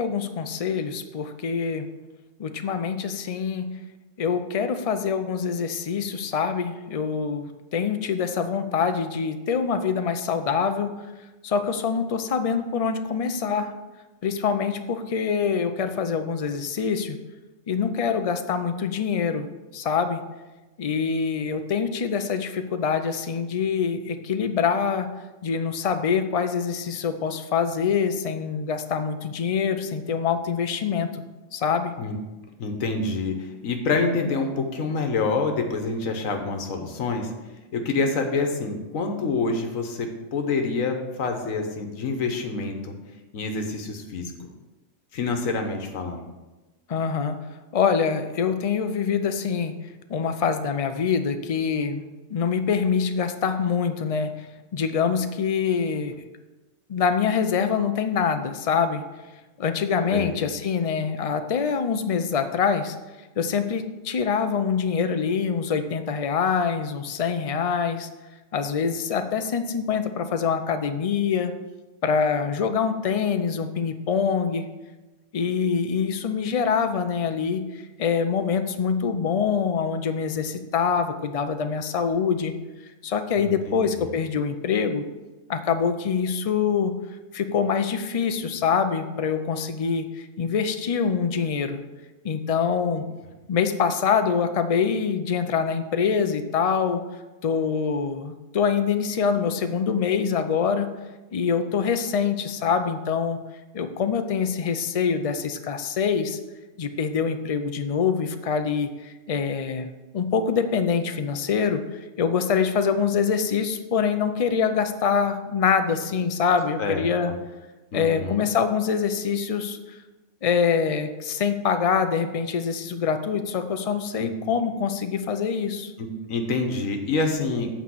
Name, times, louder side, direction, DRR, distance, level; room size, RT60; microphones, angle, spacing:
voice 1, 0.0-1.9 2.4-3.7 4.2-10.9 11.4-13.7 14.2-17.2 17.7-19.5 19.7-20.2 20.8-25.1 25.4-31.2 31.5-31.9 46.9-47.4 47.7-49.7 50.1-52.0 52.3-54.3 54.7-56.1 56.9-59.0 59.6-63.0 63.4-68.1 68.5-71.5 72.0-74.7 75.3-82.5 83.0-85.0 85.5-86.9 87.3-91.8 92.2-93.0 93.5-97.0 97.4-100.9 101.3-103.4 103.7-106.4 106.8-111.8 112.2-117.3 117.9-120.0 120.4-125.9, left 6 dB, 50° left, 8 dB, 0.4 m, -25 dB
voice 2, 32.6-37.3 37.7-42.9 43.3-44.3 45.1-46.2 60.1-60.3 83.3-83.8 116.8-117.3 117.9-118.5 124.2-124.3 126.0-127.7, left 3 dB, 80° left, 4 dB, 1.4 m, -27 dB
8.2 x 4.6 x 6.2 m, 1.1 s
omnidirectional pair, 1.4 m